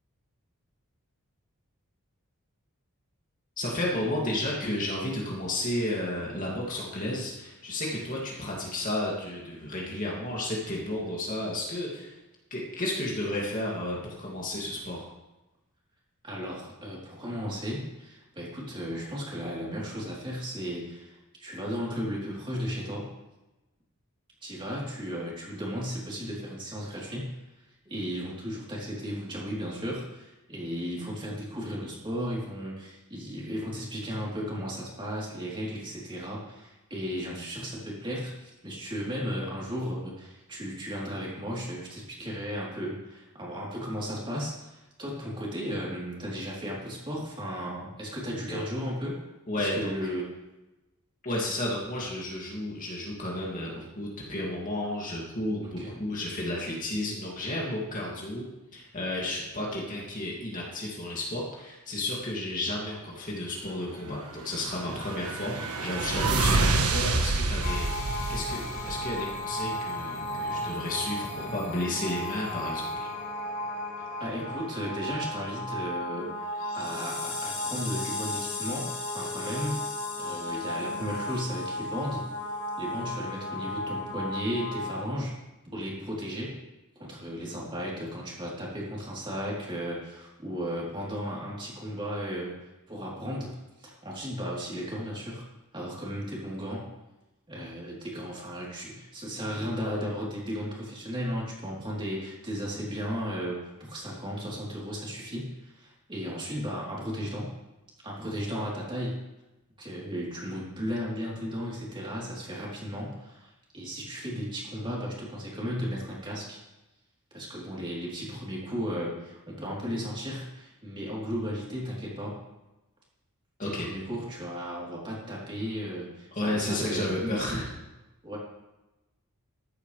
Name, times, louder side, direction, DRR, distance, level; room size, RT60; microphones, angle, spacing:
voice 1, 3.6-12.2 12.5-15.1 48.5-48.6 49.5-50.1 51.2-58.4 58.7-73.1 123.6-123.9 126.3-127.7, left 1 dB, 35° left, -3 dB, 2.4 m, -32 dB
voice 2, 16.2-23.1 24.4-27.4 27.9-49.2 49.6-50.3 55.6-55.9 65.8-66.3 74.2-79.9 80.2-85.3 85.7-86.6 87.0-92.5 92.9-95.5 95.7-96.8 97.5-107.5 108.0-109.2 109.8-116.6 117.3-122.4 123.6-127.6 128.2-128.4, equal, 20° right, -5 dB, 3.6 m, -35 dB
sound 1, 64.5-69.5, right 3 dB, 80° right, 1.3 m, -28 dB
sound 2, 67.6-85.0, left 1 dB, 75° left, 2.3 m, -35 dB
14.0 x 11.5 x 3.4 m, 1.0 s
head